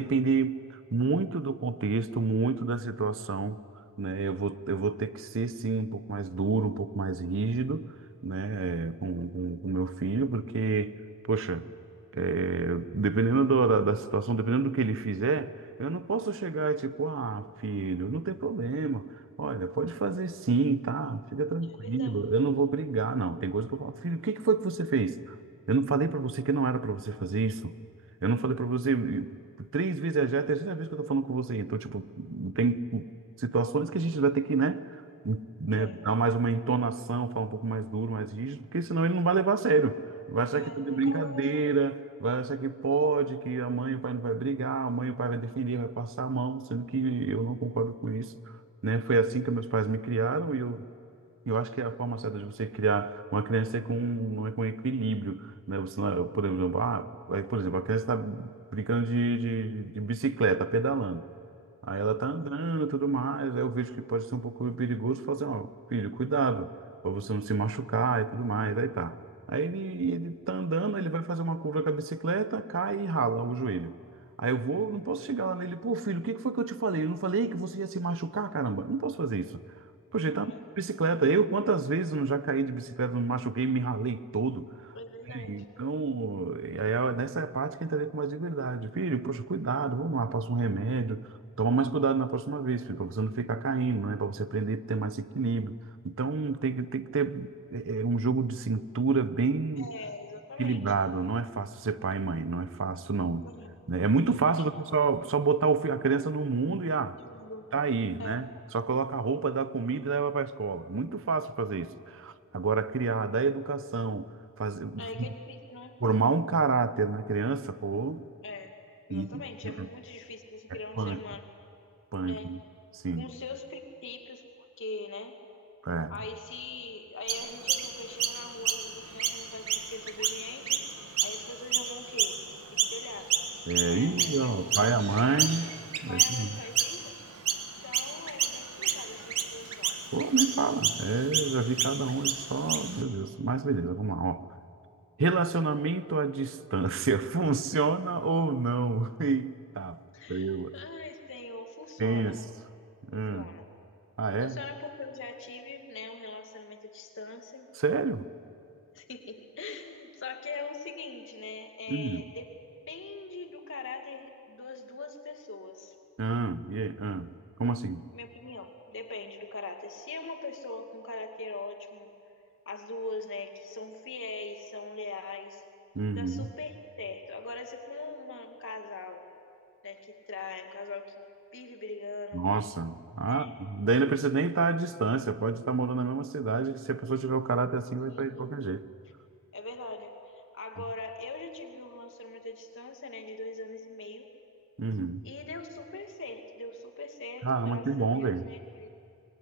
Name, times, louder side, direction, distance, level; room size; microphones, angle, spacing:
voice 1, 0.0-3.6 4.0-7.9 8.2-11.0 11.3-11.7 12.1-15.5 15.8-19.1 19.4-25.3 25.7-27.7 28.2-29.3 29.6-33.1 33.4-48.3 48.8-50.8 51.5-61.3 61.8-66.7 67.0-69.2 69.5-73.9 74.4-79.6 80.1-84.9 85.3-91.2 91.6-95.8 96.0-99.9 100.6-103.5 103.9-107.2 107.7-108.5 108.7-114.3 114.6-115.3 116.0-118.2 119.1-119.9 120.7-121.2 122.1-122.6 122.9-123.3 125.8-126.1 133.7-135.7 136.0-136.5 140.1-144.4 145.2-150.0 150.3-150.7 152.0-152.4 153.1-153.5 154.2-154.6 157.8-158.3 161.9-162.2 166.2-167.3 167.6-168.0 175.9-176.5 182.3-188.9 194.8-195.2 197.4-198.4, right 4 dB, 65° right, 0.8 m, -29 dB
voice 2, 21.6-22.2 35.7-36.0 40.5-41.7 80.3-80.6 81.1-81.4 84.9-85.7 99.8-100.9 103.4-103.8 104.5-104.8 107.2-107.6 108.2-108.4 115.0-115.9 118.4-118.7 119.1-121.5 122.2-122.6 123.2-125.4 126.1-130.8 131.2-132.4 132.7-133.4 133.9-135.7 136.1-137.4 137.8-140.0 150.1-152.4 153.1-153.7 154.4-157.7 158.9-162.5 162.9-165.9 168.1-172.1 172.7-175.6 176.1-179.3 179.8-181.1 181.5-182.5 183.2-183.6 188.0-188.7 189.5-190.2 190.5-194.3 195.2-198.9, left 3 dB, 60° left, 2.3 m, -41 dB
Chirp tweet, 127.3-133.0 133.3-143.0, right 9 dB, 85° right, 1.6 m, -30 dB
25.0 x 20.5 x 9.9 m
head